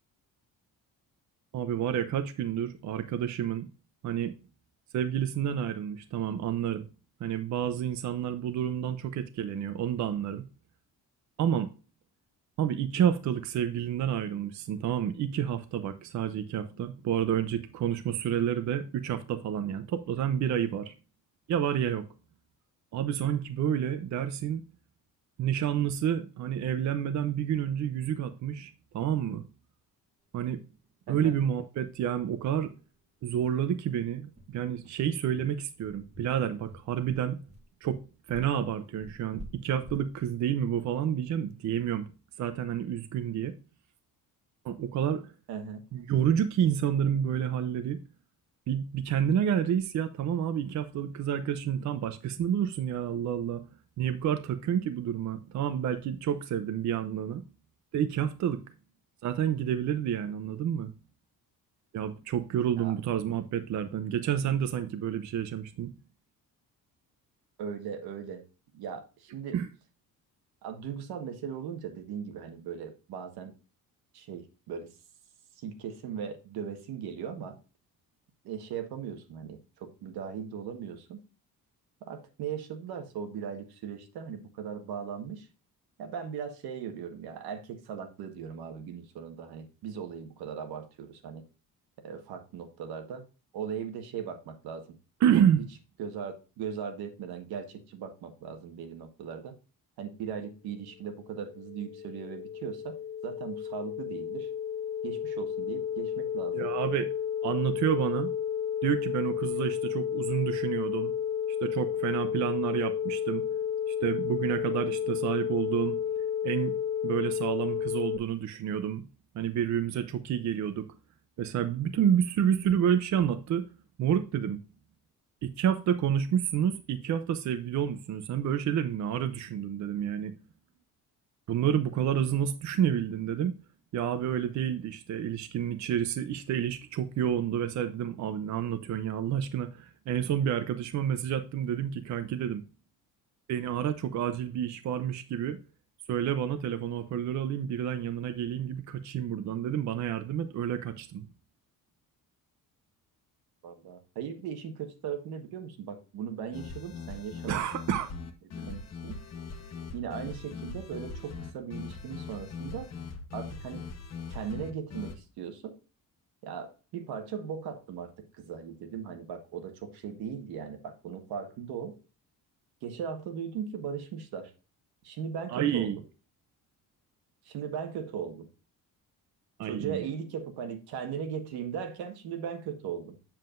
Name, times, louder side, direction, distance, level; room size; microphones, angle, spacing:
voice 1, 1.5-3.7 4.0-4.3 4.9-6.8 7.2-10.4 11.4-11.7 12.6-20.9 21.5-22.1 22.9-24.6 25.4-29.4 30.3-30.6 31.1-32.7 33.2-37.4 37.8-38.0 38.3-42.1 42.4-43.5 44.6-45.3 45.9-48.0 48.7-53.6 54.0-57.4 57.9-58.6 59.2-60.9 61.9-65.9 69.5-69.7 95.2-95.6 106.5-107.1 107.4-108.3 108.8-111.1 111.6-113.5 113.9-116.0 116.4-116.8 117.0-119.0 119.3-120.9 121.4-123.7 124.0-124.6 125.4-130.3 131.5-133.5 133.9-142.6 143.5-145.6 146.1-151.3 157.5-158.1 175.5-176.0 179.6-180.0, right 9 dB, 50° right, 0.6 m, -29 dB
sound 1, 31.5-31.6 31.9-32.0 32.3-32.5 32.8-32.9 33.4-41.8, equal, 20° right, 1.2 m, -50 dB
voice 2, 45.5-45.8 62.8-62.9 67.6-68.4 68.7-69.6 70.6-73.5 74.1-74.9 75.6-77.6 78.4-81.2 82.0-85.5 86.0-91.4 92.0-93.2 93.5-94.8 95.3-95.6 96.0-99.5 100.0-103.0 103.2-104.5 105.0-106.6 153.6-157.6 158.6-159.2 159.9-162.9 163.3-163.8 164.3-165.8 166.4-172.0 172.8-174.5 175.0-175.9 177.4-178.5 179.6-183.2, right 7 dB, 90° right, 1.5 m, -38 dB
sound 2, 101.1-118.2, left 8 dB, 15° left, 0.4 m, -32 dB
sound 3, 156.5-165.2, left 4 dB, 45° left, 1.0 m, -41 dB
7.6 x 7.3 x 2.5 m
cardioid pair, 150°, 37 cm